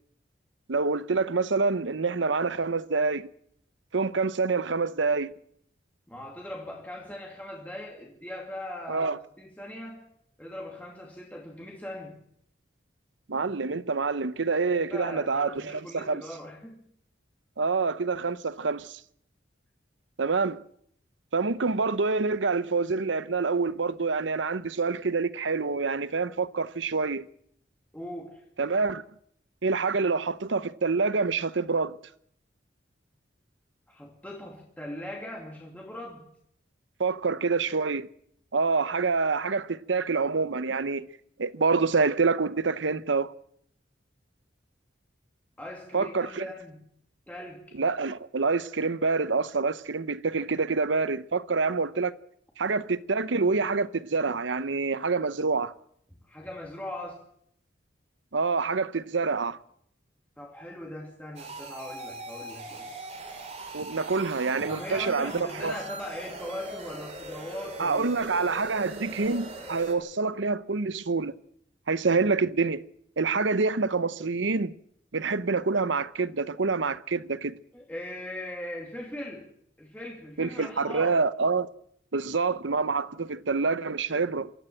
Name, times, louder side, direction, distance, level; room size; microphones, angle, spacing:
voice 1, 0.7-3.3 3.9-5.3 8.9-9.2 13.3-16.2 17.6-19.0 20.2-20.6 21.3-27.3 28.6-29.0 29.6-32.0 37.0-38.1 38.5-41.1 41.4-43.3 45.9-46.5 47.7-52.1 52.6-55.7 58.3-59.6 63.7-65.8 67.8-71.3 71.9-72.9 73.2-74.7 75.1-77.5 80.4-81.7 82.1-84.5, right 4 dB, 80° right, 0.8 m, -27 dB
voice 2, 6.1-10.1 10.4-12.2 14.7-16.8 27.9-28.4 33.9-36.3 45.6-46.9 47.3-47.6 56.2-57.2 60.4-62.9 64.7-68.1 77.7-79.4 79.8-81.2, left 1 dB, 10° left, 2.6 m, -40 dB
sound 1, 61.4-70.0, right 2 dB, 35° right, 4.1 m, -41 dB
25.0 x 13.5 x 7.6 m
head